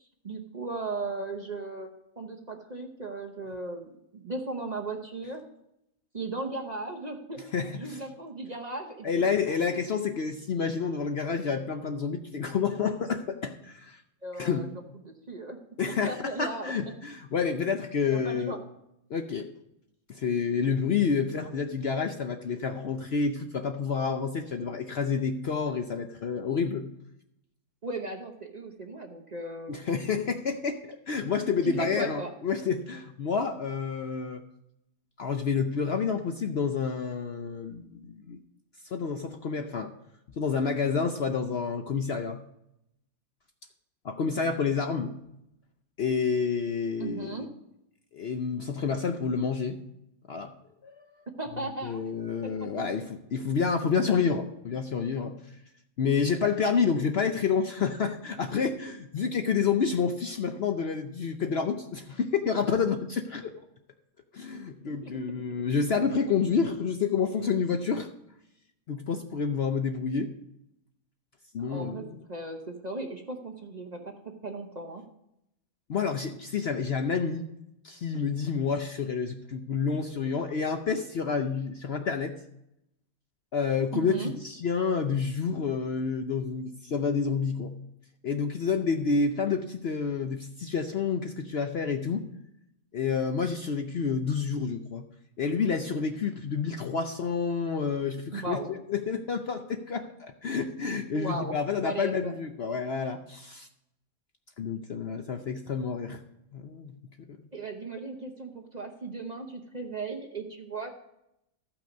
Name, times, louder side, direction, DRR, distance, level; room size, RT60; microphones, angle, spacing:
voice 1, 0.0-5.4 6.1-7.4 7.7-9.6 14.2-14.7 15.0-15.6 15.9-17.0 18.1-18.6 21.4-21.5 27.8-29.8 31.6-32.3 47.0-47.5 51.4-52.0 52.4-52.9 64.8-65.1 71.6-74.1 74.4-75.0 83.9-84.3 98.3-98.7 101.1-102.3 107.5-111.0, right 2 dB, 35° right, 3 dB, 0.8 m, -37 dB
voice 2, 7.5-8.0 9.0-14.0 14.4-14.7 15.8-18.6 19.1-19.5 20.1-26.8 29.7-34.4 35.2-38.4 38.8-39.9 40.4-42.4 44.0-45.2 46.0-47.5 48.1-49.8 50.3-50.5 50.8-51.1 51.8-55.6 56.0-63.5 64.3-68.1 68.9-70.3 71.5-72.2 75.9-77.4 77.8-82.3 83.5-87.7 88.2-92.3 92.9-95.0 95.4-103.7 104.6-106.2 106.5-106.9 107.3-107.5, left 5 dB, 55° left, 6 dB, 0.7 m, -29 dB
14.0 x 5.9 x 5.2 m, 0.82 s
omnidirectional pair, 1.6 m